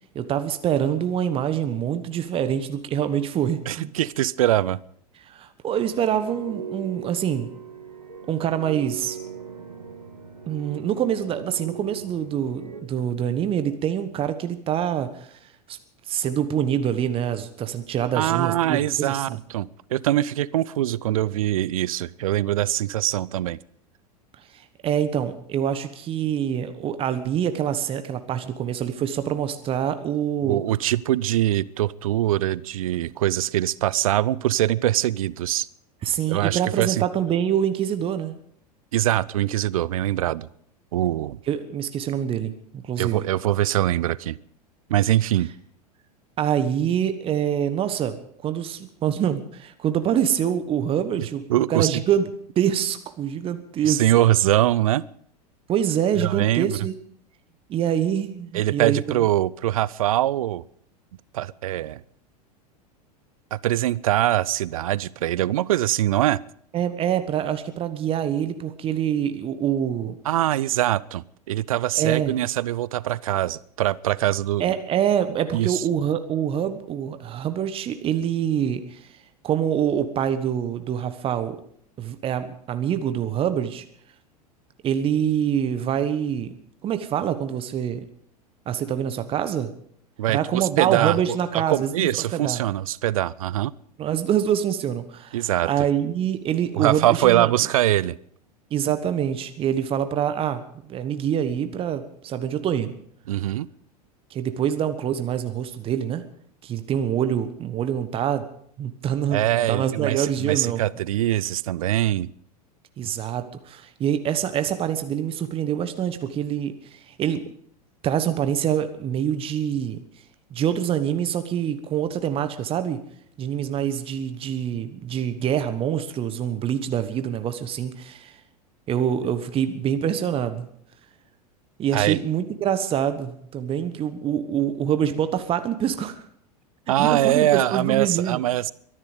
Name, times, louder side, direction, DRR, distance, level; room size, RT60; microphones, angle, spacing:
voice 1, 0.1-3.9 5.2-7.5 8.3-9.2 10.5-15.4 15.7-15.8 16.1-19.4 24.5-30.6 36.0-38.3 41.5-42.5 42.8-43.2 46.4-48.2 48.4-51.4 51.7-52.3 52.5-54.0 55.7-56.9 57.7-59.2 66.7-70.2 72.0-72.3 74.6-79.1 79.4-81.6 82.0-83.8 84.8-86.5 86.8-88.0 88.7-89.7 90.3-92.6 94.0-97.5 98.7-102.9 104.3-106.2 106.6-108.4 108.8-110.8 113.0-117.5 118.0-120.0 120.5-123.0 123.4-128.4 128.9-130.7 131.8-136.2 137.0-138.4, right 9 dB, 25° right, 10 dB, 1.3 m, -25 dB
voice 2, 3.7-4.8 18.1-23.6 30.5-35.7 36.3-37.0 38.9-40.5 40.9-41.4 43.0-44.4 44.9-45.5 51.2-51.9 53.9-55.0 56.2-56.8 58.5-60.6 61.3-62.0 63.5-66.4 70.2-74.6 75.5-75.8 90.2-93.7 95.3-95.7 96.8-98.2 103.3-103.7 109.3-112.3 131.9-132.2 136.9-138.7, right 13 dB, 55° right, 22 dB, 0.6 m, -23 dB
sound 1, 5.7-12.8, right 6 dB, 85° right, 2.2 m, -39 dB
23.0 x 11.0 x 5.1 m, 0.65 s
figure-of-eight pair, 90°, 21 cm